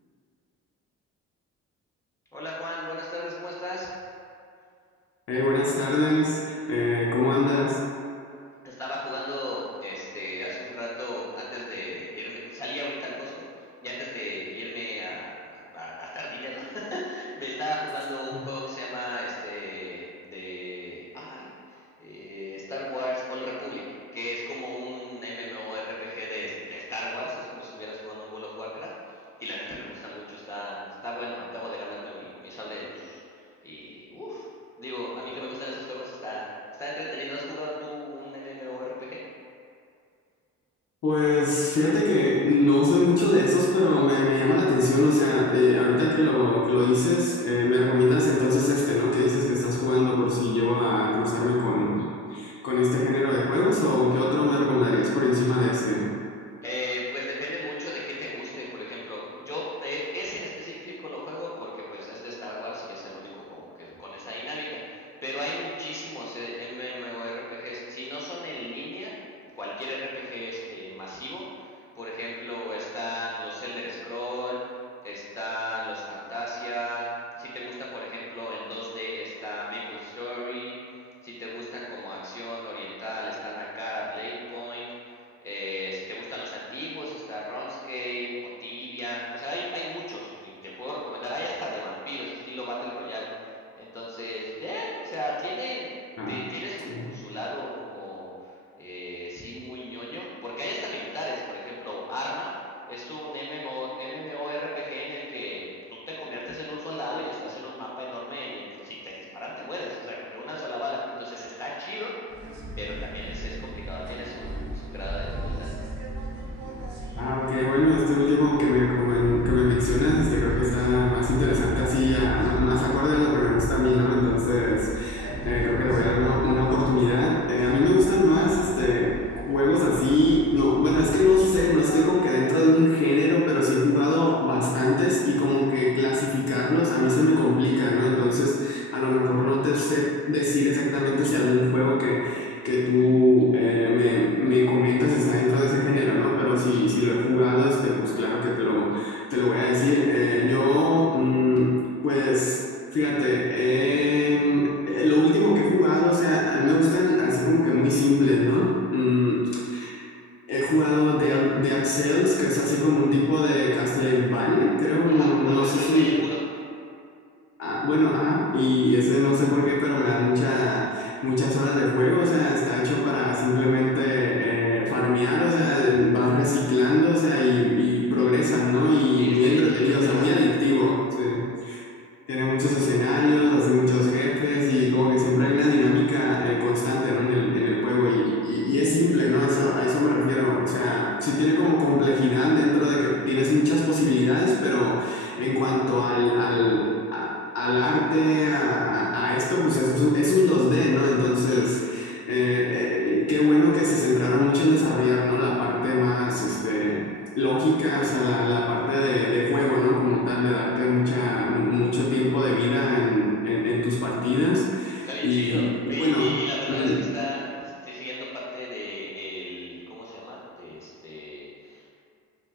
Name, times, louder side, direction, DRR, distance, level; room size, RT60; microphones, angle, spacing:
voice 1, 2.3-3.9 8.6-13.4 13.8-23.8 24.1-33.2 33.6-34.5 34.8-36.5 36.7-39.2 54.9-55.0 56.6-69.1 69.6-74.6 75.0-77.1 77.3-80.7 81.2-84.9 85.4-88.3 88.6-95.9 96.3-98.5 98.8-102.5 102.9-115.7 165.1-166.4 179.2-180.4 201.6-201.7 215.0-222.0, left 1 dB, 10° left, -5 dB, 0.6 m, -35 dB
voice 2, 5.3-7.8 41.0-56.1 96.2-96.3 96.9-97.0 117.1-151.8 152.0-152.6 152.9-160.0 160.5-166.2 167.6-181.8 182.3-215.7 216.0-216.3 216.7-217.0, left 2 dB, 50° left, -4 dB, 0.5 m, -22 dB
sound 1, 112.3-132.1, right 1 dB, 65° right, 0.6 m, -34 dB
2.4 x 2.1 x 3.5 m, 2.3 s
cardioid pair, 90°, 30 cm